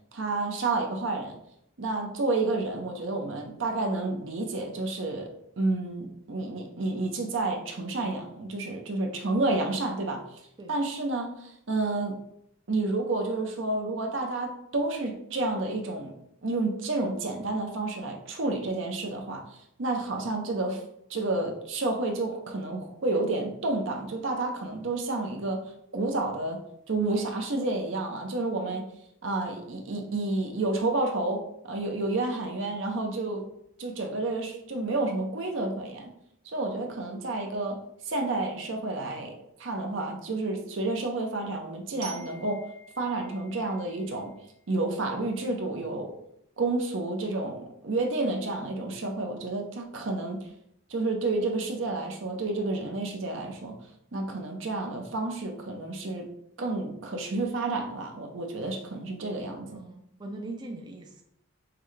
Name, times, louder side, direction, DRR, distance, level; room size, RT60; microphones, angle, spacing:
voice 1, 0.1-1.4 1.8-5.3 5.6-10.2 10.7-12.2 12.7-16.1 16.4-19.4 19.8-20.8 21.1-25.6 25.9-26.6 26.9-28.9 29.2-33.5 33.8-36.1 36.4-42.6 43.0-44.3 44.7-46.1 46.6-50.4 50.9-53.8 54.1-56.3 56.6-59.7, right 2 dB, 70° right, 3 dB, 0.8 m, -30 dB
Glockenspiel, 42.0-44.9, right 5 dB, 55° right, 1.3 m, -49 dB
voice 2, 59.7-61.2, right 2 dB, 20° right, 3 dB, 0.3 m, -40 dB
5.9 x 2.2 x 3.2 m, 0.74 s
head